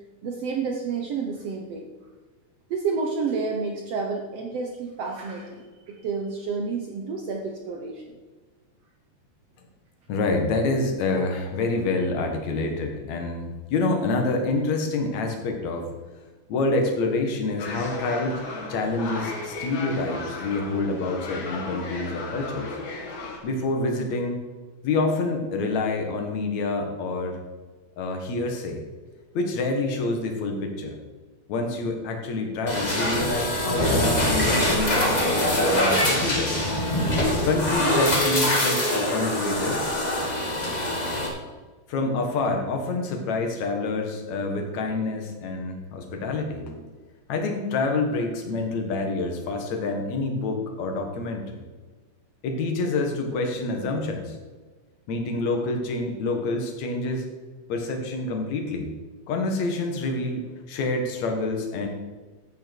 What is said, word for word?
the same destination in the same way. This emotional layer makes travel endlessly fascinating. It turns journeys into self exploration. Right, that is uh, very well articulated. And you know, another interesting aspect of world exploration is how travel challenges stereotypes we hold about certain countries or cultures. Before visiting, we often rely on media or uh, hearsay, which rarely shows the full picture. Once you actually travel, you realize how vast and diverse uh, cities are. Countries that seem uninnovative from afar often surprise travelers uh, with kindness and hospitality. I think travel breaks mental barriers faster than any book or documentary. It teaches us to question assumptions. Meeting local change, locals changes perception completely. Conversations reveal shared struggles and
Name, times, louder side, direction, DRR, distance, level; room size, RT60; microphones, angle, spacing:
voice 1, 0.2-1.9 2.7-8.0, right 4 dB, 85° right, 1 dB, 1.3 m, -30 dB
voice 2, 10.1-15.9 16.5-18.4 18.7-22.7 23.4-24.4 24.8-27.4 28.0-28.8 29.3-31.0 31.5-36.5 37.4-39.8 41.9-46.8 47.3-51.6 52.4-54.4 55.1-57.3 57.7-58.9 59.3-61.9, left 3 dB, 55° left, 3 dB, 2.6 m, -27 dB
Khatmandu airport lobby, 17.6-23.4, left 3 dB, 80° left, 3.8 m, -35 dB
die cut, 32.7-41.3, equal, 30° left, 0.7 m, -23 dB
14.0 x 8.7 x 4.6 m, 1.3 s
omnidirectional pair, 4.3 m